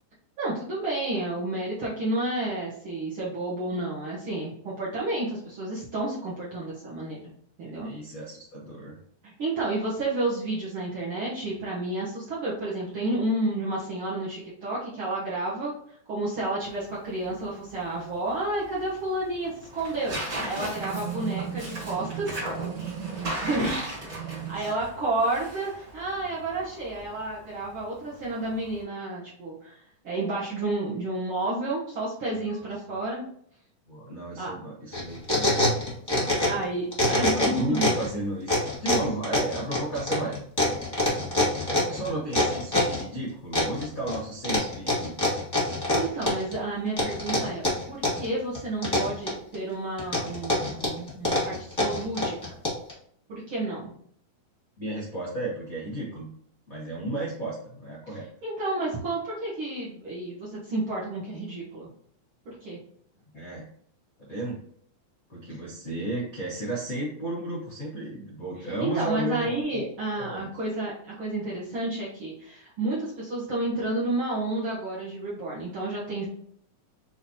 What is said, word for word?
Não, tudo bem. é, O mérito aqui não é se isso é bobo ou não. É assim, comportamento. As pessoas estão se comportando dessa maneira, entendeu? Isso é assustador. Então, e você vê os vídeos na internet, e pra mim é assustador. Por exemplo, tem um de uma senhora no TikTok que ela grava como se ela estivesse com a criança, ela fosse a avó, ai, cadê a fulaninha? Se escondeu. Aí ela grava a boneca de costas, aí ela corta, ai, agora achei. Aí ela grava outra cena da menina, tipo, é embaixo de um, de um móvel, só os pezinhos pra fora. Pô, não, isso, Ah, é- isso aí. é adulto fazendo isso. Não, é, a provocação é. A pessoa não tem senso de ridículo? Onde está o nosso senso de ridículo? Então, mas a minha pergunta é, por que você não pode ter uma, um- uma participação lúdica? Por que não? Minha resposta é porque é ridículo. Mas é uma resposta, não é a correta. Então, mas qual, por que que e você se importa com o que é ridículo? Por quê? É, tá vendo? Porque você quer ser aceito por um grupo. Sempre voltamos Então, ao mas mesmo aí a, a ponto. coisa, a coisa interessante é que muitas pessoas estão entrando numa onda agora de reborn. Então já tem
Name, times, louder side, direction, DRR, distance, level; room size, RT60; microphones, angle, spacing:
voice 1, 0.4-7.2 7.6-7.9 9.2-22.4 23.4-33.2 34.4-34.5 36.5-37.9 45.9-52.6 53.3-53.9 58.1-61.9 62.4-62.8 68.6-76.3, right 2 dB, 65° right, -7 dB, 1.3 m, -31 dB
voice 2, 7.6-9.0 22.2-22.3 23.1-23.8 24.2-24.7 32.3-32.7 33.9-35.7 36.0-36.7 37.3-40.3 41.1-41.3 41.7-45.4 54.8-56.3 56.7-58.3 63.3-63.7 64.2-64.6 65.3-69.8 70.2-70.5, right 1 dB, 90° left, -6 dB, 0.7 m, -34 dB
Tearing, 16.6-28.8, right 1 dB, 40° right, 1.3 m, -38 dB
sound 1, 20.8-24.8, right 10 dB, 90° right, 2.4 m, -36 dB
sound 2, 34.9-36.6 36.9-38.1 38.5-43.0 43.5-44.2 44.4-46.5 47.0-48.3 48.5-49.5 50.0-52.9, left 1 dB, 20° left, 0.6 m, -25 dB
5.8 x 3.0 x 2.8 m, 0.64 s
omnidirectional pair, 3.9 m